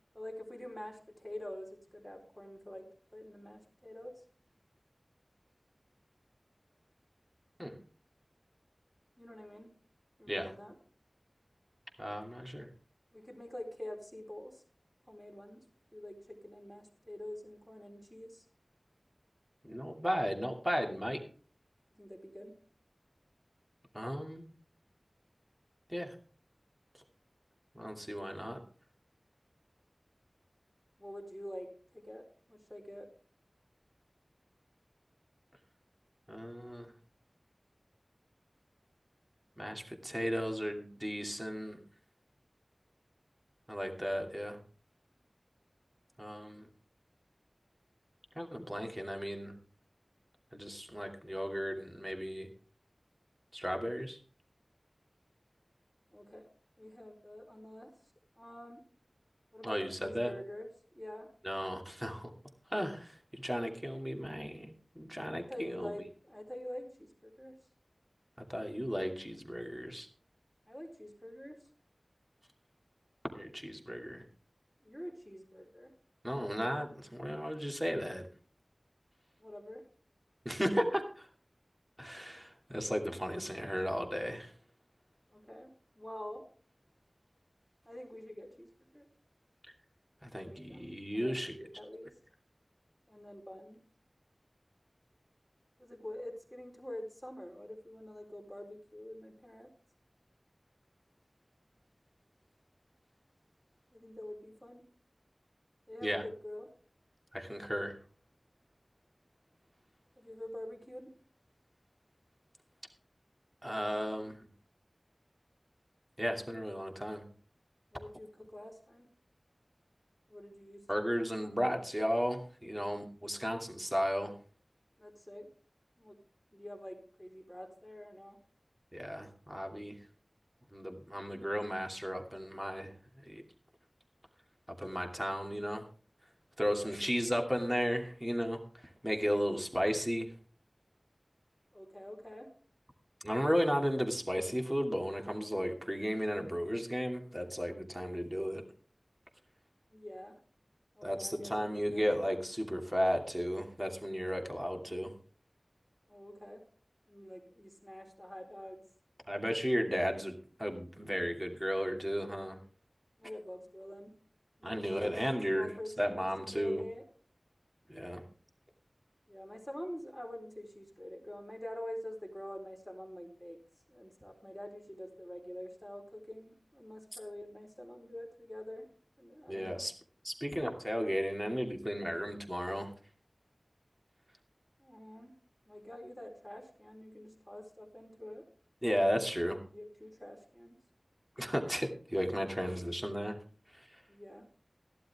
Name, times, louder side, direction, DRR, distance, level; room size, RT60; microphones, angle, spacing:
voice 1, 0.1-4.2 9.2-9.7 10.2-10.7 13.1-14.6 15.1-15.6 15.9-18.5 22.0-22.6 31.0-33.1 56.1-56.5 56.8-57.9 58.4-58.8 59.5-61.3 65.4-67.6 70.7-71.7 74.8-75.9 79.4-79.9 85.3-86.5 87.8-89.1 90.3-92.1 93.1-93.8 95.8-99.7 103.9-104.8 105.9-106.7 110.2-111.1 117.9-119.1 120.3-120.9 125.0-125.5 126.0-126.2 126.5-128.4 136.7-137.4 141.7-142.5 149.9-150.4 150.9-152.1 156.1-156.6 157.1-158.8 163.2-164.2 164.6-165.0 165.4-167.0 169.3-173.6 173.9-178.9 179.2-179.8 184.8-185.3 185.7-188.4 189.7-190.8 194.1-194.5, left 1 dB, 5° left, 1 dB, 4.1 m, -46 dB
voice 2, 12.0-12.7 19.6-21.2 23.9-24.5 25.9-26.1 27.7-28.6 36.3-36.9 39.6-41.8 43.7-44.6 46.2-46.7 48.3-49.6 50.5-52.5 53.5-54.2 59.6-60.3 61.4-62.3 62.7-65.9 68.5-70.1 73.3-74.2 76.2-78.3 80.4-81.3 82.0-84.5 90.2-91.5 106.0-106.2 107.3-108.0 113.6-114.5 116.2-117.3 120.9-124.3 128.9-130.0 130.7-133.4 134.7-135.8 136.6-140.3 143.2-148.6 151.0-155.1 159.3-162.6 164.6-166.8 167.9-168.2 179.5-179.9 180.2-182.9 188.8-189.6 191.4-193.4 193.7-194.0, equal, 15° right, 3 dB, 2.7 m, -35 dB
15.5 x 12.0 x 3.6 m, 0.40 s
wide cardioid pair, 45°, 0 cm